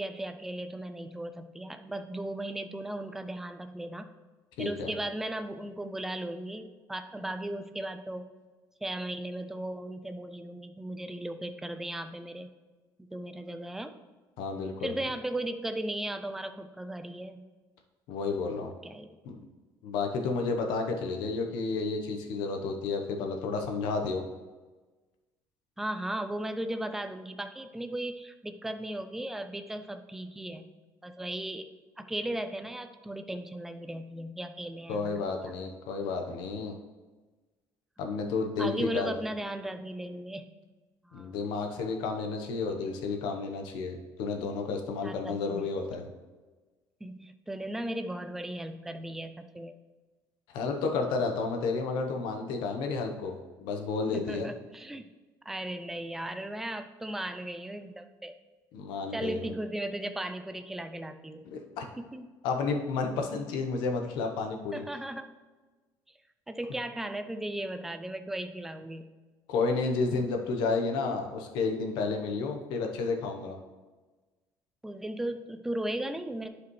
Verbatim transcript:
ऐसे अकेले तो मैं नहीं छोड़ सकती यार, बस दो महीने तू ना उनका ध्यान रख लेना। फिर ठीक है। उसके बाद मैं ना उनको बुला लूंगी। बा, बाकी उसके बाद तो छह महीने में तो वो उनसे बोल ही दूंगी कि मुझे रिलोकेट कर दे यहाँ पे मेरे, जो मेरा जगह है। हाँ फिर बिल्कुल। तो यहाँ पे कोई दिक्कत ही नहीं है, यहाँ तो हमारा खुद का घर ही है। वही बोल रहा क्या ही दिक्कत। हूँ। बाकी तो मुझे बता के चले जाइयो कि ये ये चीज़ की ज़रूरत होती है, फिर मतलब थोड़ा समझा दियो। हाँ हाँ, वो मैं तुझे बता दूंगी। बाकी इतनी कोई दिक्कत नहीं होगी, अभी तक सब ठीक ही है। बस वही अकेले रहते हैं ना यार, तो थोड़ी टेंशन लगी रहती है कि अकेले हैं कोई मतलब बात क्या। नहीं, कोई बात नहीं। अपने तो दिल बाकी की वो लोग अपना ध्यान रख ही लेंगे। हाँ। दिमाग से भी काम लेना चाहिए और दिल से भी काम लेना चाहिए, तूने दोनों का इस्तेमाल हाँ करना सच में। ज़रूरी होता है। तूने ना मेरी बहुत बड़ी हेल्प कर दी है सच में। हेल्प तो करता रहता हूँ मैं तेरी, मगर तू मानती कहाँ है मेरी हेल्प को, बस बोल देती है। अरे नहीं यार, मैं अब तो मान गई हूँ एकदम से। मान चल गई इसी तू। खुशी में तुझे पानी पूरी खिला के लाती हूँ। अपनी मनपसंद चीज मुझे मत खिला, पानी पूरी। अच्छा क्या खाना है तुझे ये बता दे, मैं वही खिलाऊंगी। कोई नहीं, जिस दिन जब तू जाएगी ना उसके एक दिन पहले मिलियो, फिर अच्छे से खाऊंगा। उस दिन तो तू रोएगा नहीं, मैं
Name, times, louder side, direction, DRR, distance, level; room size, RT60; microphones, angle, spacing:
voice 1, 0.0-4.1 4.6-8.3 8.8-12.5 13.0-14.0 14.8-17.4 18.8-19.1 25.8-30.7 31.0-31.7 32.0-35.5 38.6-40.5 41.0-41.4 45.0-45.7 47.0-49.7 54.1-55.1 55.5-58.3 59.1-61.5 62.0-62.3 64.7-65.3 66.5-69.1 74.8-76.5, right 1 dB, 5° right, 9 dB, 0.3 m, -36 dB
voice 2, 4.6-4.9 14.4-14.9 18.1-18.7 19.2-19.4 19.8-24.2 34.9-36.8 38.0-39.1 41.1-46.1 50.5-54.5 58.7-59.5 61.5-61.8 62.4-64.8 69.5-73.6, left 4 dB, 90° left, 3 dB, 1.0 m, -31 dB
11.0 x 4.9 x 3.2 m, 1.3 s
cardioid pair, 170°, 8 cm